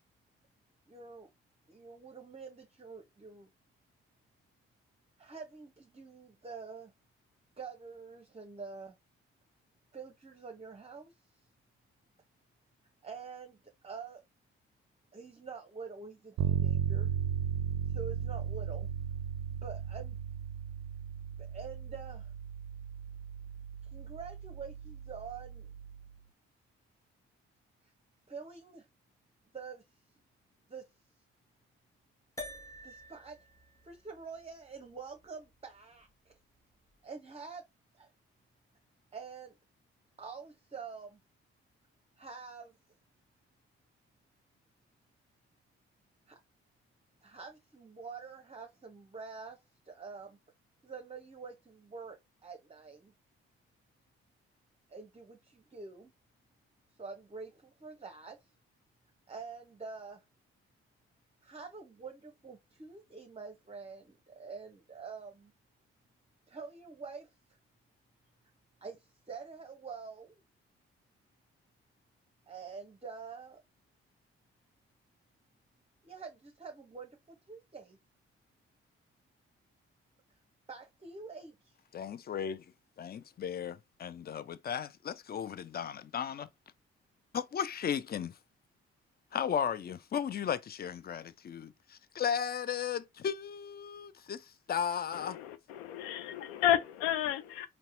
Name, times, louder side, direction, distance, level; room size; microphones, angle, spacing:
voice 1, 0.9-1.3 1.7-3.5 5.2-6.9 7.6-8.9 9.9-11.1 13.0-13.6 13.8-14.2 15.1-17.1 17.9-18.9 19.6-20.2 21.4-22.3 23.9-25.7 28.3-28.9 29.5-29.8 30.7-30.9 32.8-33.4 33.8-36.4 37.0-37.6 37.9-38.1 39.1-39.6 40.2-41.2 42.2-42.8 46.3-46.4 47.2-49.6 49.8-50.4 50.8-53.1 54.9-56.1 57.0-58.5 59.3-60.2 61.4-65.5 66.5-67.3 68.8-70.3 72.5-73.6 76.0-78.0 80.7-81.7, right 5 dB, 20° right, 0.8 m, -46 dB
Bass guitar, 16.4-26.1, right 9 dB, 65° right, 0.4 m, -36 dB
sound 1, 32.4-36.9, left 1 dB, 10° left, 0.8 m, -50 dB
voice 2, 81.9-82.7 83.0-86.5 87.3-88.4 89.3-95.4, left 8 dB, 30° left, 0.4 m, -35 dB
voice 3, 95.2-97.7, left 11 dB, 85° left, 0.5 m, -31 dB
4.0 x 2.2 x 2.5 m
hypercardioid pair, 45°, 30 cm